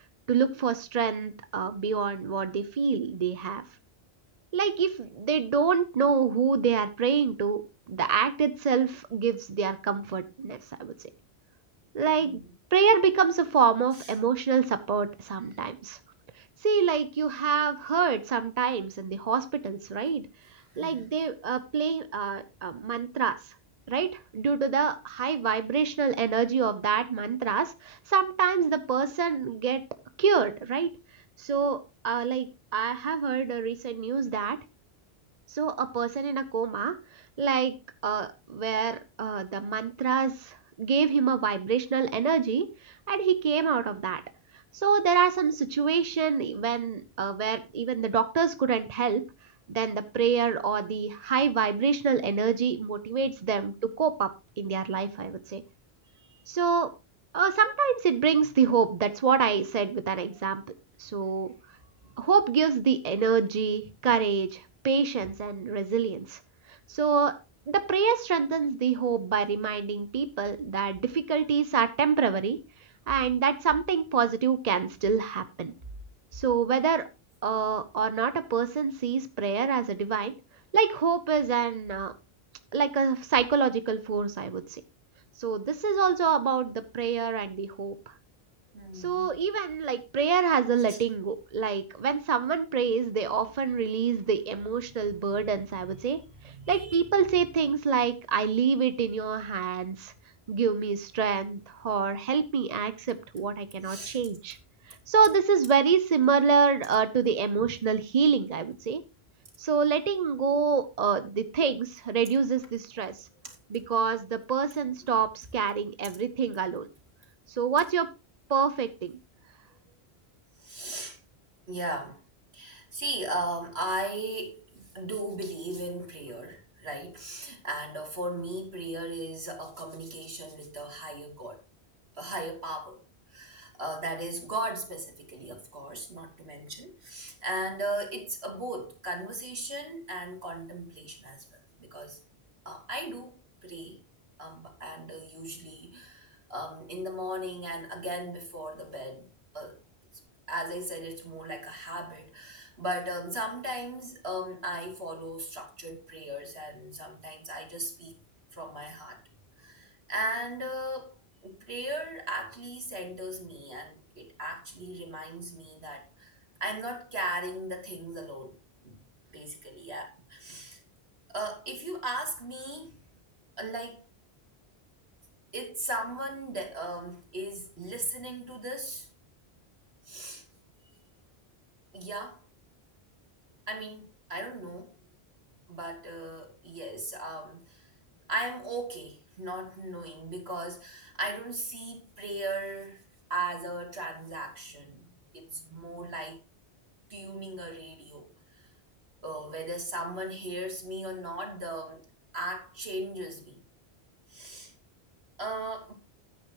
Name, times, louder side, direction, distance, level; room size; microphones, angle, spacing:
voice 1, 0.3-3.6 4.5-7.6 7.9-10.9 11.9-12.4 12.7-16.0 16.6-20.2 20.8-23.5 23.9-24.1 24.3-29.8 30.2-30.9 31.4-34.6 35.5-37.8 38.0-44.2 44.7-49.2 49.7-54.3 54.6-55.6 56.5-56.9 57.3-60.6 61.0-61.5 62.2-66.4 66.7-67.3 67.7-72.6 73.1-75.7 76.3-77.0 77.4-80.3 80.7-82.1 82.7-84.8 85.4-87.9 88.9-96.2 96.4-100.1 100.5-104.6 104.9-109.0 109.6-113.3 113.7-116.9 117.5-118.1 118.5-119.1, right 6 dB, 45° right, 0.7 m, -26 dB
voice 2, 20.7-21.1 56.2-56.4 62.0-62.3 88.7-89.2 90.9-91.0 95.0-95.5 95.8-96.0 96.4-97.0 103.8-104.2 107.6-107.7 113.4-113.5 120.6-121.2 121.7-122.2 122.5-131.6 132.1-133.0 133.3-142.2 142.6-144.0 144.4-149.2 149.5-149.8 150.5-158.1 158.5-159.2 159.6-161.1 161.4-168.6 168.8-169.0 169.3-170.8 171.3-173.0 173.6-174.0 175.5-179.1 180.0-180.4 181.9-182.4 183.7-184.0 184.3-184.9 185.7-187.9 188.3-193.0 193.3-195.1 195.3-196.4 197.1-198.3 198.6-198.7 199.2-202.0 202.3-203.6 204.3-204.7 205.4-205.9, right 1 dB, 70° right, 3.3 m, -37 dB
13.5 x 9.3 x 3.0 m
omnidirectional pair, 1.1 m